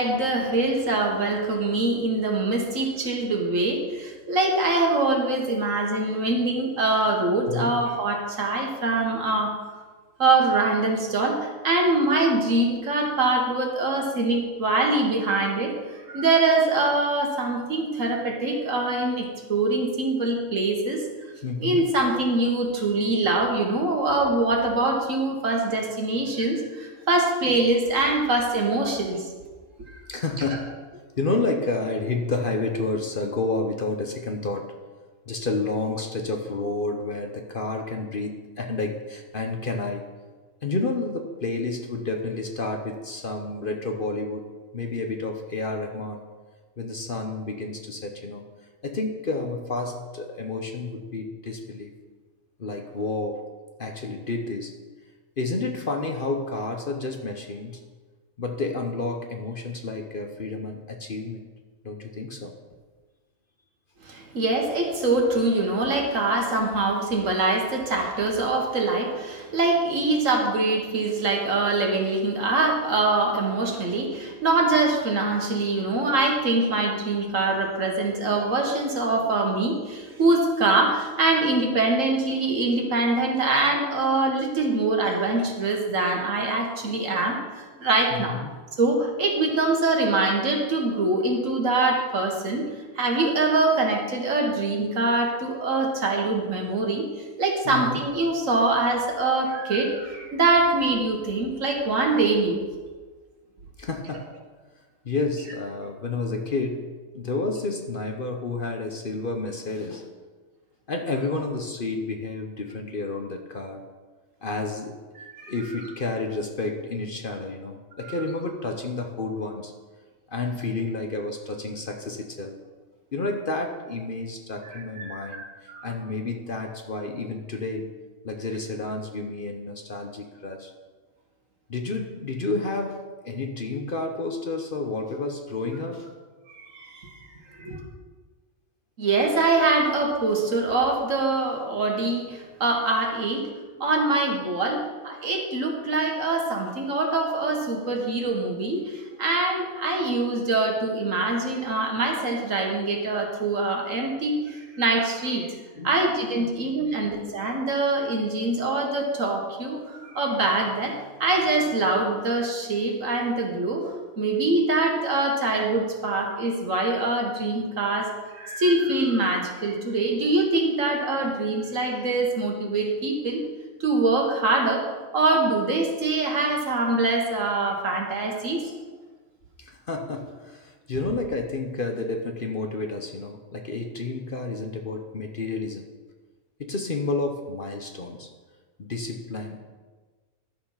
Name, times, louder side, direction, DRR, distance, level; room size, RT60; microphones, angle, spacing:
voice 1, 0.0-9.6 10.2-21.0 21.6-29.3 29.9-30.0 64.0-88.4 88.8-92.6 93.0-97.1 97.4-102.6 115.2-115.5 124.7-125.9 136.5-137.1 137.6-137.8 139.0-143.5 143.8-155.5 155.8-173.4 173.8-178.7, right 2 dB, 70° right, 1 dB, 1.9 m, -24 dB
voice 2, 21.4-21.8 30.1-30.8 31.2-34.7 35.3-40.1 40.6-46.3 46.8-48.4 48.8-51.9 52.6-53.5 53.8-54.8 55.4-57.8 58.4-61.4 61.8-62.6 88.1-88.5 97.6-98.0 103.8-104.3 105.0-110.1 110.9-113.9 114.4-115.0 115.5-119.7 120.3-122.6 123.1-128.0 128.2-130.7 131.7-136.1 155.8-156.0 156.3-157.0 179.6-185.9 186.6-188.3 188.8-189.6, left 3 dB, 45° left, 4 dB, 0.9 m, -30 dB
12.0 x 6.8 x 5.6 m, 1.4 s
omnidirectional pair, 1.4 m